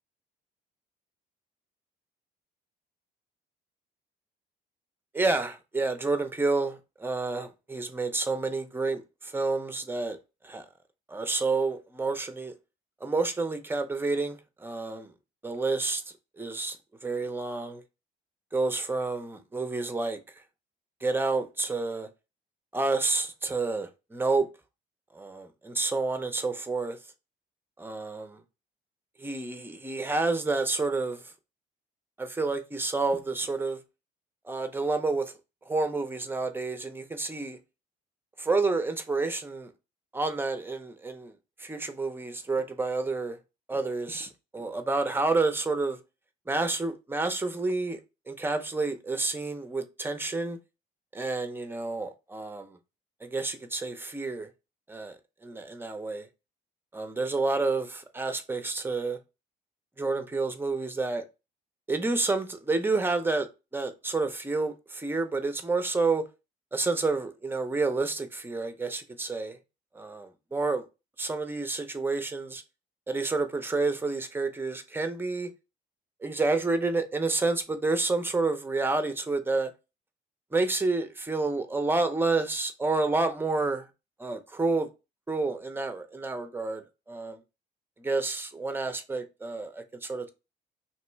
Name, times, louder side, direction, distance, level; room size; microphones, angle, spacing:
voice 1, 5.1-10.2 10.4-10.7 11.1-12.5 13.0-15.1 15.4-16.0 16.4-16.8 17.0-17.8 18.5-20.2 21.0-22.1 22.7-24.5 25.1-27.0 27.8-28.4 29.2-31.2 32.2-33.8 34.4-35.3 35.6-37.6 38.4-39.7 40.1-41.3 41.6-43.4 43.7-46.0 46.5-48.0 48.3-50.6 51.1-52.8 53.2-54.5 54.9-55.2 55.4-56.3 56.9-59.2 60.0-61.2 61.9-63.5 63.7-66.2 66.7-69.6 69.9-70.8 71.2-72.6 73.1-75.5 76.2-79.7 80.5-83.9 84.2-84.9 85.3-87.4 88.0-90.3, right 3 dB, 10° right, 0.6 m, -29 dB
3.0 x 2.9 x 4.4 m
cardioid pair, 110°, 17 cm